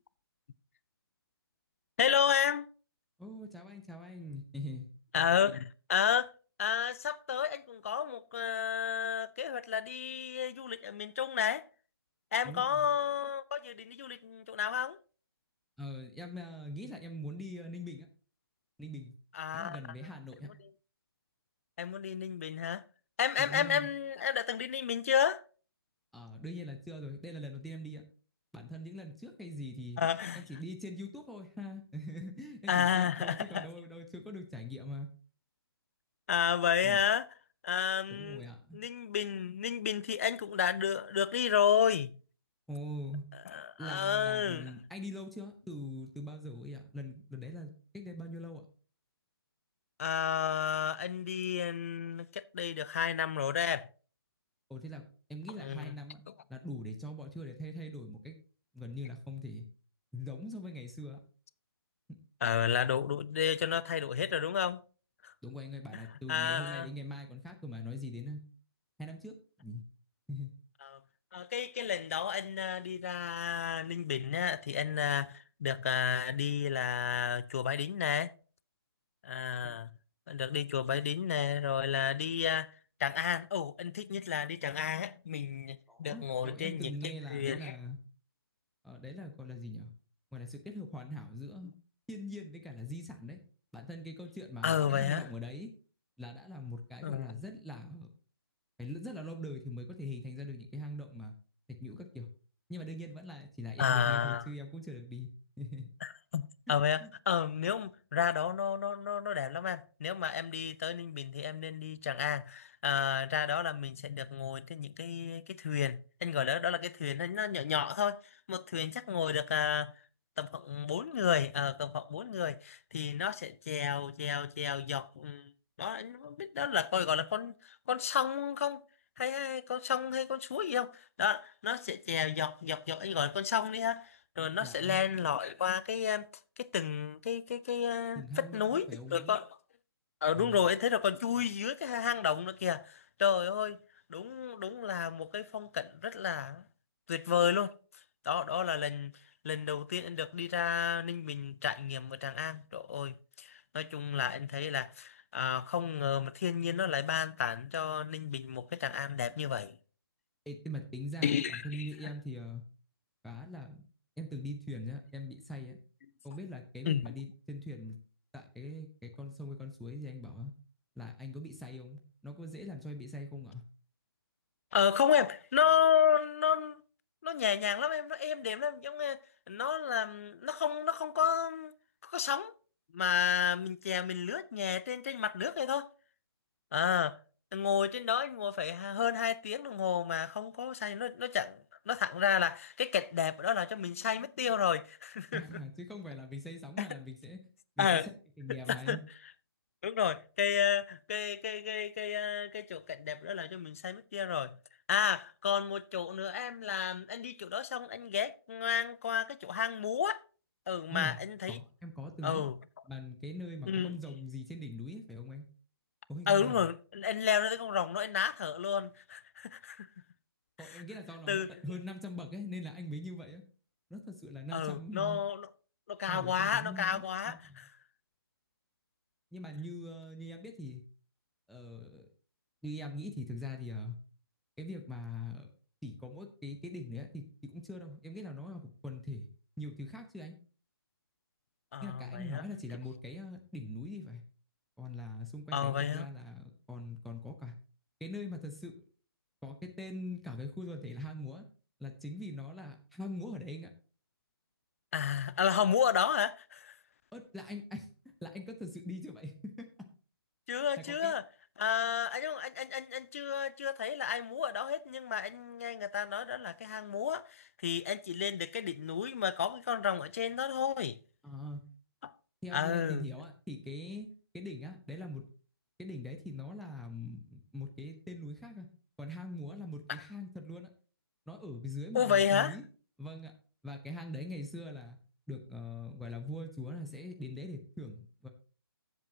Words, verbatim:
Hello em. Ô, chào anh, chào anh. Ờ, ờ, à, sắp tới anh cũng có một ờ, kế hoạch là đi du lịch ở miền Trung này. Em có Ồ, có dự định đi du lịch chỗ nào không? ờ, em ờ, nghĩ là em muốn đi ờ, Ninh Bình á. Ninh Bình khá là À, gần với Hà Nội em á. muốn đi, em muốn đi Ninh Bình hả? Em Dạ em em em vâng. em đã từng đi Ninh Bình chưa? Ờ, đương nhiên là chưa rồi. Đây là lần đầu tiên em đi ạ. Bản thân những lần trước hay gì thì À, em chỉ đi trên YouTube thôi ha. Em chỉ xem thôi chứ còn à, đâu đâu chưa có được trải nghiệm mà. à vậy Ừ, hả? À, đúng rồi ạ. Ninh Bình, Ninh Bình thì anh cũng đã được được đi rồi. Ồ, là là Ờ, anh đi lâu chưa? Từ từ bao giờ ấy ạ? Lần lần đấy là cách đây bao nhiêu lâu ạ? à, anh đi ừm, cách đây được hai năm rồi đấy em. Ồ, thế là em nghĩ là hai năm á, là đủ để cho bọn chưa để thay thay đổi một cách gần như là không thể giống so với ngày xưa á. Ờ, là đủ đủ để cho nó thay đổi hết rồi đúng không? Đúng rồi anh ơi, bảo là từ ngày hôm nay đến À, ngày mai còn khác cơ mà nói gì đến à, hai năm trước nhỉ? ờ, ờ, cái cái lần đó anh à, đi ra Ninh Bình á, thì anh à, được à, đi là chùa Bái Đính nè, à, được đi chùa Bái Đính nè, rồi là đi à, Tràng An. Ồ, anh thích nhất là đi Tràng An á, mình được Có, ngồi có em trên những từng cái nghe là đấy thuyền. là ờ, đấy là gọi là gì nhỉ? Gọi là sự kết hợp hoàn hảo giữa thiên nhiên với cả là di sản đấy. Bản thân cái câu chuyện mà Ờ anh vậy đi lộng hả? ở đấy là đã là một cái gọi là Ừ. rất là phải rất là lâu đời thì mới có thể hình thành ra được những cái hang động mà thạch nhũ các kiểu, nhưng mà đương nhiên vẫn là chỉ là em được nghe thôi chứ À, em cũng chưa được đi. ờ vậy à? Ờ nếu ra đó nó nó nó nó đẹp lắm em. Nếu mà em đi tới Ninh Bình thì em nên đi Tràng An. À, ra đó là mình sẽ được ngồi trên những cái cái thuyền. Anh gọi đó đó là cái thuyền nó nó nhỏ nhỏ thôi. Một thuyền chắc ngồi được à, tầm khoảng bốn người, ờ tầm khoảng bốn người thì nó sẽ chèo chèo chèo dọc, ừ, đó anh không biết đó là coi gọi là con con sông không, hay, hay con sông hay con suối gì không, đó nó sẽ chèo dọc dọc dọc anh gọi là con sông đi ha, rồi nó Dạ sẽ vâng. len lỏi qua cái ờ, cái từng cái cái cái ờ, Từng hang vách động ấy núi, phải không rồi anh? có ờ đúng rồi, Vâng. em thấy rồi còn chui dưới cái hang động nữa kìa. Trời ơi, đúng đúng là một cái phong cảnh rất là tuyệt vời luôn. Đó đó là lần lần đầu tiên anh được đi ra Ninh Bình trải nghiệm ở Tràng An. Trời ơi, nói chung là anh thấy là à, không ngờ mà thiên nhiên nó lại ban tặng cho Ninh Bình một cái Tràng An đẹp như vậy. Ê, thế mà tính ra bản thân như em thì ờ, khá là em từng đi thuyền nhá, em bị say á. Không biết là cái Ừ. việc mà đi trên thuyền tại cái cái con sông, cái con suối gì anh bảo á, là anh có bị say không? Nó có dễ làm cho em bị say không ạ? Ờ không em, nó nó nó nhẹ nhàng lắm em, nó êm đềm lắm, giống như nó làm nó không nó không có có sóng, mà mình chèo mình lướt nhẹ trên trên mặt nước này thôi. À, ngồi trên đó anh ngồi phải hơn hai tiếng đồng hồ mà không có say, nó nó chẳng nó thẳng ra là cái cảnh đẹp đó là cho mình say mất tiêu rồi. À, chứ không phải là mình say sóng mà là mình sẽ mình sẽ Ờ. say cái cảnh đẹp này. Đúng rồi, cái ờ, cái cái cái cái ờ, cái chỗ cảnh đẹp đó là cho mình say mất tiêu rồi. À còn một chỗ nữa em, làm anh đi chỗ đó xong anh ghé ngang qua cái chỗ hang múa á. Ừ mà Ồ, anh thấy, có em có từng biết ừ, bàn cái nơi mà có con ừ, rồng gì trên đỉnh núi ấy, phải không anh? Có hình con ừ đúng rồng. rồi, anh leo lên cái con rồng nó anh ná thở luôn. Ồ, em nghĩ là do nó tận từ hơn năm trăm bậc ấy nên là anh mới như vậy á. Nó thật sự là năm ừ trăm nó nó, nó năm cao bảy trăm quá, nó tám cao nữa. quá. Nhưng mà như ờ, như em biết thì ờ, như em nghĩ thì thực ra thì ờ, cái việc mà chỉ có mỗi cái cái đỉnh đấy thì thì cũng chưa đâu. Em nghĩ là nó là một quần thể nhiều thứ khác chứ anh. Nghĩa là Ờ cái vậy anh nói hả? là chỉ là một cái ờ, đỉnh núi thì phải. Còn là xung quanh Ờ đấy vậy thực hả? ra là còn còn có cả cái nơi mà thật sự có cái tên cả cái khu quần thể là hang múa, là chính vì nó là hang múa ở đấy anh ạ. À, à là hồng múa ở đó hả? Ơ, là anh anh là anh có thật sự đi chưa vậy? Chưa Là có cái chưa, à, anh không anh anh anh anh chưa chưa thấy là ai múa ở đó hết, nhưng mà anh nghe người ta nói đó là cái hang múa, thì anh chỉ lên được cái đỉnh núi mà có cái con rồng ở trên đó thôi. ờ, theo như em tìm Ừ. hiểu á, thì cái cái đỉnh á đấy là một cái đỉnh đấy thì nó là một cái tên núi khác à. Còn hang múa là một cái hang thật luôn á, nó ở dưới một Ô vậy ngọn núi. hả? Vâng ạ, và cái hang đấy ngày xưa là được ờ, gọi là vua chúa là sẽ đến đấy để thưởng vâng,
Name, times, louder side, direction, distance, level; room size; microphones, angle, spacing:
voice 1, 2.0-2.7 5.1-6.3 6.6-11.6 12.3-15.0 19.3-19.8 21.8-22.8 23.2-25.4 30.0-30.5 32.7-33.7 36.3-37.3 37.6-38.4 38.7-42.2 43.5-44.7 50.0-53.9 55.6-55.9 62.4-64.8 65.2-65.3 65.9-66.0 66.3-66.9 71.3-78.3 79.2-79.9 80.3-82.7 83.0-87.7 94.6-95.2 97.0-97.3 103.8-104.4 106.0-118.2 118.5-119.9 120.4-125.5 125.8-128.8 129.2-136.3 136.6-139.5 140.2-143.8 144.1-146.6 147.1-147.7 148.2-149.1 149.4-159.8 161.2-161.9 166.9-167.1 174.7-176.8 177.2-179.2 179.5-181.7 182.0-182.5 182.9-185.9 186.7-187.2 187.5-195.4 196.8-196.9 197.8-198.1 198.7-199.0 199.8-204.6 204.9-210.2 210.7-211.6 212.2-212.6 213.7-213.9 216.3-219.9 220.6-220.8 221.3-221.5 224.5-225.5 225.9-227.6 241.7-242.4 245.5-246.1 254.9-256.7 260.5-261.2 261.6-271.0 272.0-272.1 272.5-273.1 281.9-282.6, left 8 dB, 35° left, 0.4 m, -32 dB
voice 2, 3.2-4.9 12.4-12.9 15.8-18.1 18.8-19.2 19.5-20.5 23.4-23.9 26.1-28.0 28.5-30.0 30.3-35.1 36.8-37.0 38.1-38.8 42.7-43.2 43.8-48.6 54.7-55.0 55.3-56.2 56.5-58.3 58.7-59.6 60.1-61.2 65.4-68.4 69.0-69.8 70.3-70.5 79.6-79.8 85.9-88.0 88.8-89.9 90.3-91.7 92.1-93.4 93.7-95.7 96.2-98.1 98.8-101.3 101.8-102.3 102.7-105.3 105.6-105.9 106.7-106.8 107.0-107.1 134.6-135.0 138.1-139.3 140.4-140.6 160.5-162.6 163.2-163.8 164.2-165.8 166.2-168.0 168.3-170.5 171.0-173.6 195.3-197.4 197.8-198.0 198.4-199.0 210.9-211.2 211.5-212.4 212.9-215.5 216.1-216.6 220.6-223.4 223.9-225.2 226.1-227.7 229.3-230.8 231.5-232.1 232.6-234.0 234.6-235.5 235.8-239.3 239.6-240.3 241.8-244.2 244.8-247.5 248.0-248.7 249.4-251.4 251.8-253.7 257.1-259.7 260.8-261.1 271.2-271.6 272.4-275.2 275.8-278.7 279.0-280.7 281.3-282.6 283.0-283.3 283.6-285.0 285.3-288.3, left 1 dB, ahead, 0.9 m, -42 dB
14.0 x 7.9 x 2.8 m
figure-of-eight pair, 135°, 13 cm